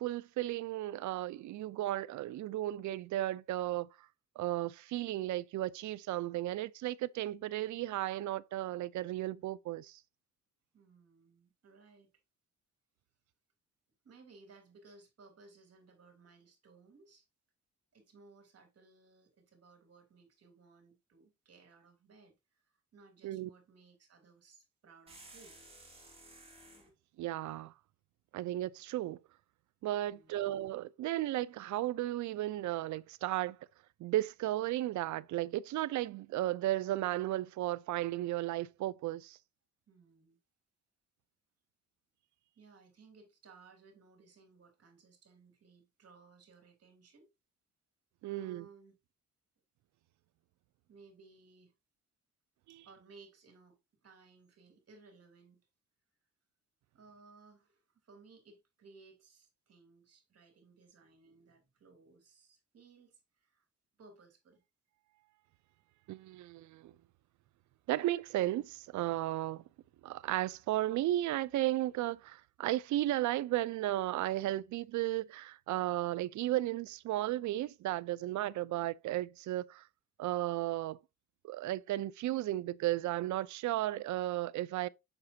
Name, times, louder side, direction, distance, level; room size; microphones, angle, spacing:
voice 1, 0.0-3.9 4.4-10.0 23.2-23.5 27.2-27.7 28.3-29.2 29.8-33.6 34.0-39.4 48.2-48.7 52.7-52.9 66.1-66.9 67.9-69.6 70.0-79.8 80.2-81.0 81.4-84.9, right 15 dB, 75° right, 0.5 m, -34 dB
voice 2, 10.7-12.1 14.0-17.2 17.9-25.6 30.0-30.5 39.9-40.4 42.5-47.3 48.3-48.9 50.9-51.7 52.8-55.7 56.9-63.6 64.0-64.6, right 4 dB, 55° right, 3.3 m, -60 dB
sound 1, 25.1-26.9, right 2 dB, 20° right, 2.7 m, -55 dB
6.8 x 6.7 x 2.7 m
cardioid pair, 90°, 30 cm